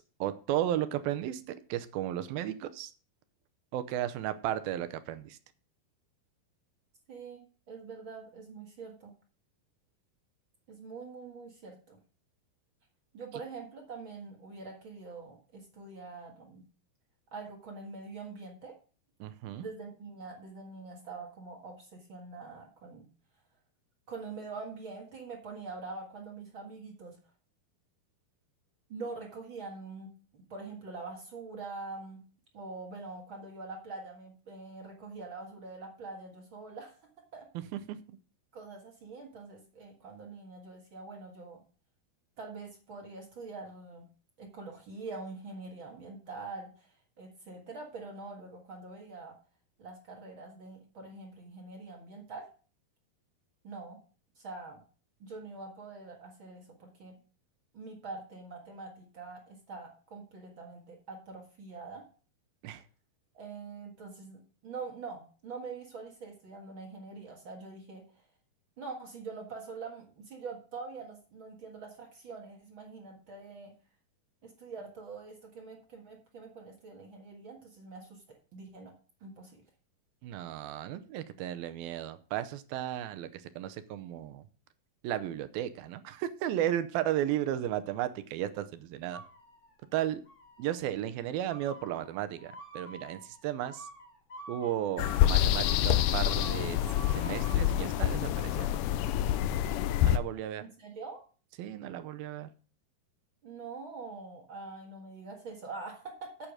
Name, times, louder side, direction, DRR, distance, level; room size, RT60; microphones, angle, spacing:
voice 1, 0.0-2.9 3.7-5.4 19.2-19.7 37.7-38.2 62.6-62.8 80.2-84.4 85.0-89.2 89.9-90.2 90.6-93.9 94.5-96.8 97.1-98.7 100.0-100.6 101.6-102.5, right 12 dB, 80° right, 11 dB, 2.5 m, -34 dB
voice 2, 7.1-9.1 10.7-12.0 13.1-16.6 17.3-18.8 19.6-23.1 24.1-27.2 28.9-32.2 32.5-37.5 38.5-41.6 42.4-44.1 44.4-49.4 49.8-52.5 53.6-54.0 54.4-54.8 55.2-57.1 57.7-62.0 63.3-68.0 68.8-73.7 74.4-78.9 79.2-79.6 100.6-101.2 103.4-106.5, right 4 dB, 50° right, 1 dB, 1.6 m, -44 dB
sound 1, 89.1-89.9 90.2-90.8 91.5-97.8, right 1 dB, 30° left, 2.4 m, -49 dB
sound 2, 95.0-100.2, left 12 dB, 85° left, 1.9 m, -27 dB
9.0 x 8.1 x 5.0 m, 0.38 s
omnidirectional pair, 4.5 m